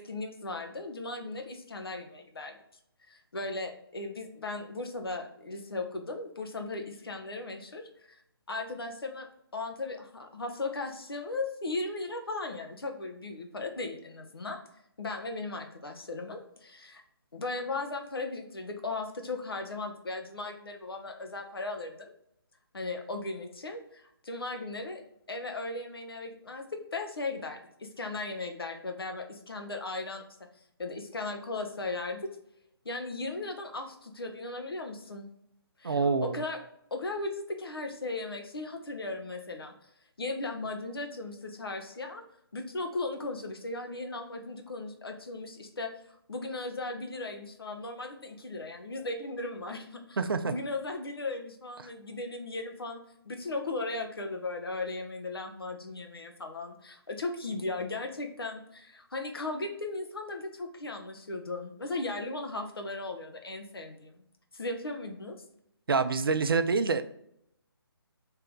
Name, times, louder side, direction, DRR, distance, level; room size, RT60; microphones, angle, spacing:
voice 1, 0.0-2.6 3.0-8.2 8.5-9.3 9.5-14.6 15.0-17.0 17.3-22.1 22.7-25.0 25.3-30.2 30.8-32.3 32.8-35.3 35.8-36.6 36.9-39.7 40.2-42.2 42.5-45.9 46.3-50.2 50.4-53.0 53.2-64.2 64.5-65.4, left 2 dB, 65° left, 4 dB, 0.8 m, -37 dB
voice 2, 35.8-36.4 50.2-50.5 65.9-67.1, right 4 dB, 65° right, 10 dB, 0.4 m, -26 dB
3.2 x 2.8 x 3.6 m, 0.73 s
figure-of-eight pair, 140°, 13 cm